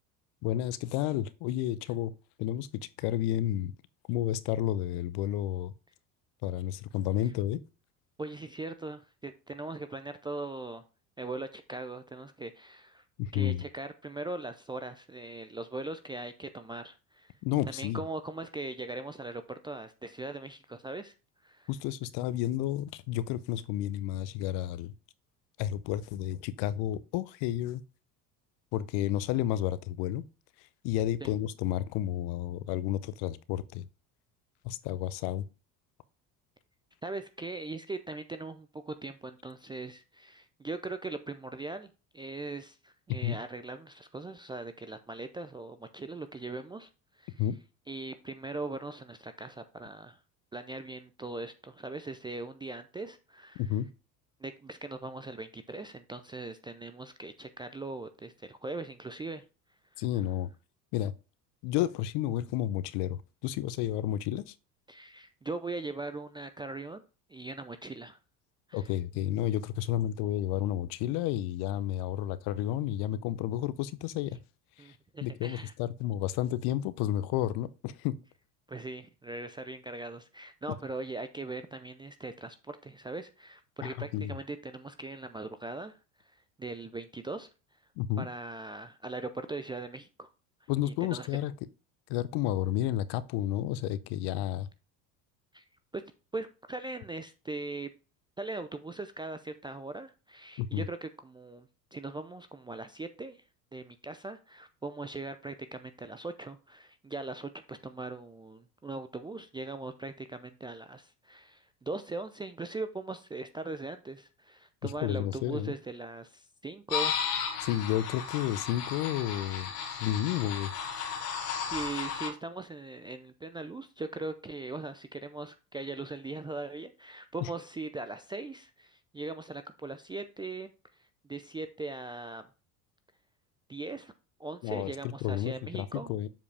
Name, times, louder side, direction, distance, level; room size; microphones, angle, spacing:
voice 1, 0.4-2.1 2.4-2.7 3.0-3.7 4.1-5.7 6.4-7.6 13.2-13.6 17.4-18.0 21.7-24.9 25.6-27.8 28.7-30.2 30.8-33.8 34.6-35.4 43.2-43.4 47.4-47.6 53.6-53.9 60.0-60.5 60.9-61.1 61.6-64.5 68.7-74.4 74.8-74.9 75.2-78.2 83.8-84.3 88.0-88.3 90.7-91.5 92.1-94.7 100.6-100.9 114.8-115.7 117.6-119.7 120.0-120.7 127.4-127.5 134.6-134.9 135.2-136.3, left 12 dB, 60° left, 0.7 m, -31 dB
voice 2, 8.2-10.8 11.2-13.0 13.3-17.3 17.7-21.1 21.4-21.7 31.2-31.3 37.0-46.9 47.2-47.5 47.9-50.2 50.5-53.7 54.4-59.4 59.9-60.0 64.9-67.0 67.3-68.2 68.7-68.9 74.8-75.7 78.7-86.0 86.6-87.5 88.2-90.3 90.8-91.3 95.5-95.6 95.9-96.0 96.3-97.9 98.4-103.4 103.7-117.2 117.6-117.7 121.2-130.7 131.3-132.4 133.7-134.1 134.4-136.1, right 2 dB, 10° right, 0.3 m, -40 dB
sound 1, 116.9-122.3, left 7 dB, 85° left, 1.5 m, -34 dB
7.2 x 4.9 x 3.4 m
hypercardioid pair, 75°, 46 cm